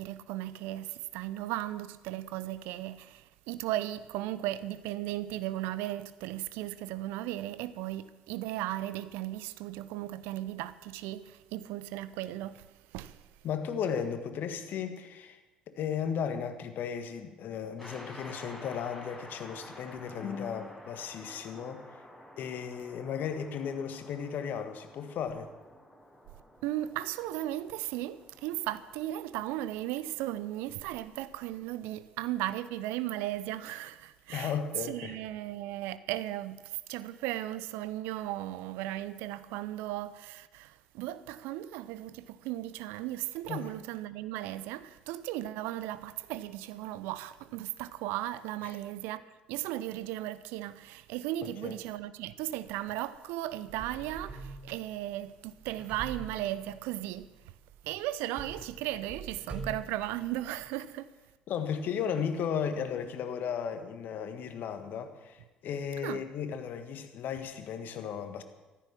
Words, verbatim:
com'è che si sta innovando, tutte le cose che i tuoi comunque dipendenti devono avere, tutte le skills che devono avere, e poi ideare dei piani di studio, comunque piani didattici in funzione a quello. Ma tu volendo potresti eh, andare in altri paesi, eh, ad esempio che ne so, in Thailandia, che c'è lo stipendio della vita bassissimo, e magari e prendendo lo stipendio italiano si può fare? Mm, assolutamente sì, e infatti in realtà uno dei miei sogni sarebbe quello di andare a vivere in Malesia. Ah, ok. C'è, eh, c'è proprio un sogno veramente da quando, boh, da quando avevo tipo quindici anni, ho sempre voluto Mhm. andare in Malesia. Tutti mi davano della pazza perché dicevano, wow, sta qua la Malesia. Io sono di origine marocchina e quindi Ok. tipo dicevano, cioè tu sei tra Marocco e Italia e tu te ne vai in Malesia così. E invece no, io ci credo, io ci sto ancora provando. No, perché io ho un amico eh, allora, che lavora in, in Irlanda Ah, e lui- allora, gli, là gli stipendi sono abbastanza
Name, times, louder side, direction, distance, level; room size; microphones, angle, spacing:
voice 1, 0.0-12.7 12.9-13.2 26.6-49.2 49.5-57.3 57.8-61.1 66.0-66.2, right 14 dB, 65° right, 0.6 m, -36 dB
voice 2, 13.4-15.4 15.7-21.8 22.4-25.5 34.3-35.2 43.5-43.7 51.6-51.7 61.5-68.4, left 7 dB, 55° left, 1.6 m, -35 dB
sound 1, 17.8-30.3, left 1 dB, ahead, 6.3 m, -51 dB
sound 2, 53.7-60.6, right 4 dB, 30° right, 2.8 m, -46 dB
14.0 x 13.0 x 6.0 m
figure-of-eight pair, 55°, 4 cm